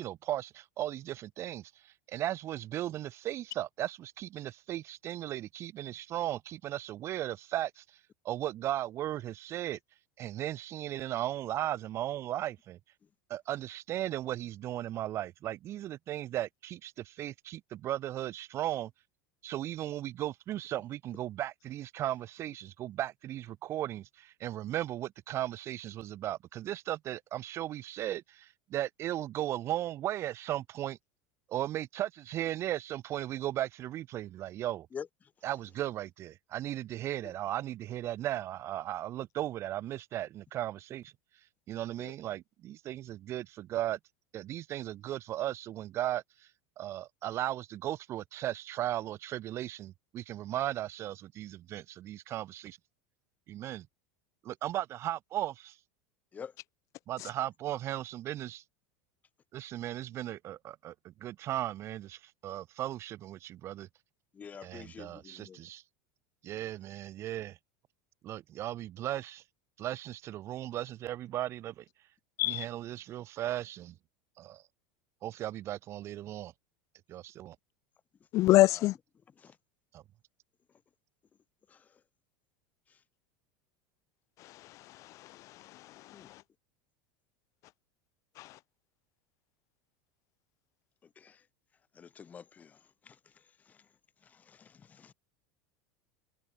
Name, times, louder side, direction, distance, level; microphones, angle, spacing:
voice 1, 0.0-7.8 8.2-9.8 10.2-12.8 13.3-18.9 19.4-31.0 31.5-34.9 35.4-41.1 41.7-44.0 44.3-46.2 46.8-52.8 53.5-53.9 54.4-55.8 57.1-58.6 59.5-60.9 61.2-63.9 64.6-65.8 66.4-67.6 68.2-69.4 69.8-71.8 72.5-73.9 74.4-74.6 75.2-76.5 77.1-77.6 79.9-80.0, right 13 dB, 35° right, 3.7 m, -36 dB
voice 2, 64.3-65.6 79.4-79.5 81.7-81.8 86.1-86.3 91.2-91.4 92.0-92.8 93.1-93.2 94.3-95.1, left 7 dB, 20° left, 5.4 m, -47 dB
voice 3, 78.3-79.0 84.4-86.4 88.4-88.6, left 17 dB, 40° left, 5.8 m, -28 dB
supercardioid pair, 160°, 8 cm